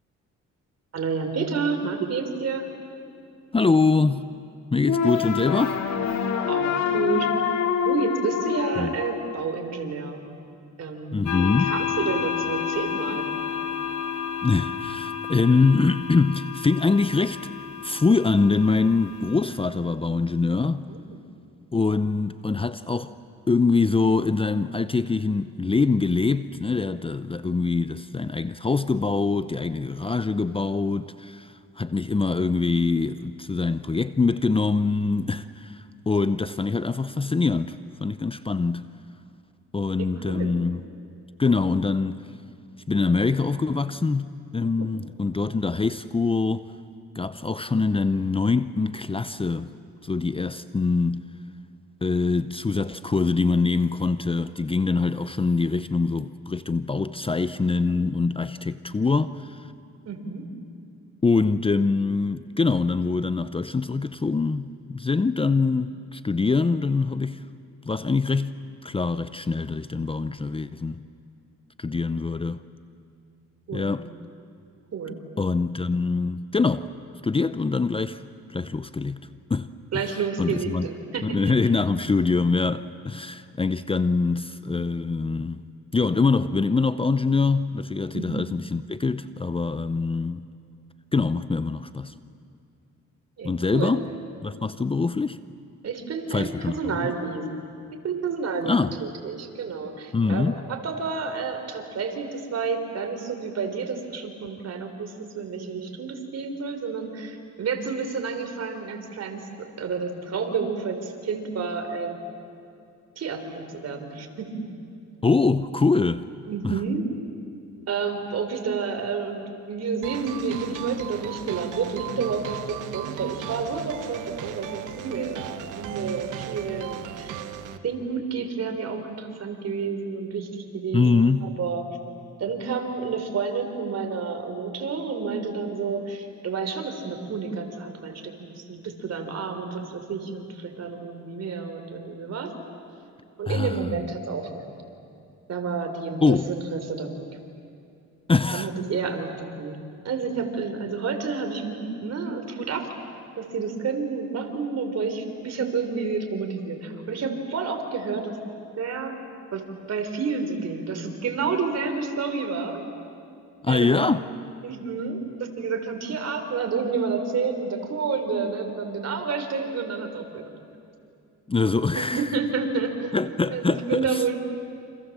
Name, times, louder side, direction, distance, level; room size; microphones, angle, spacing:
voice 1, 0.9-2.7 6.5-7.3 7.8-10.2 10.8-11.1 11.6-13.3 20.9-21.2 40.0-40.6 44.8-44.9 60.1-60.4 73.7-73.9 74.9-75.2 79.9-81.4 88.1-88.4 93.4-93.9 95.8-97.6 98.0-98.8 99.0-112.2 113.2-114.5 116.5-117.1 117.9-127.4 127.8-131.8 132.4-142.5 143.4-144.7 145.5-147.3 148.5-149.8 150.0-152.9 153.4-158.4 158.8-159.1 159.5-162.8 163.7-164.0 164.6-170.5 171.9-174.4, right 5 dB, 55° right, 4.0 m, -30 dB
voice 2, 3.5-4.3 4.7-5.8 8.8-8.9 11.1-11.7 14.4-17.4 17.8-20.9 21.7-23.1 23.5-38.9 39.7-40.8 41.4-42.3 42.9-46.7 47.1-49.7 50.0-51.3 52.0-59.7 61.2-67.4 67.8-71.0 71.8-72.6 73.7-74.0 75.4-76.9 77.2-78.2 78.5-79.2 79.5-80.1 80.4-80.9 81.2-85.6 85.9-90.4 91.1-92.1 93.4-94.1 94.4-95.4 96.3-97.0 98.6-99.0 100.1-100.6 115.2-116.3 116.6-116.8 130.9-131.5 143.5-143.9 146.2-146.5 148.3-148.7 163.6-164.2 171.5-172.3 173.1-174.3, left 4 dB, 20° left, 0.7 m, -24 dB
sound 1, 4.9-9.9, left 7 dB, 65° left, 2.5 m, -25 dB
sound 2, 11.3-19.4, left 7 dB, 90° left, 2.4 m, -31 dB
sound 3, 120.0-127.8, right 11 dB, 90° right, 1.3 m, -36 dB
29.0 x 27.0 x 7.5 m
cardioid pair, 90°, 30 cm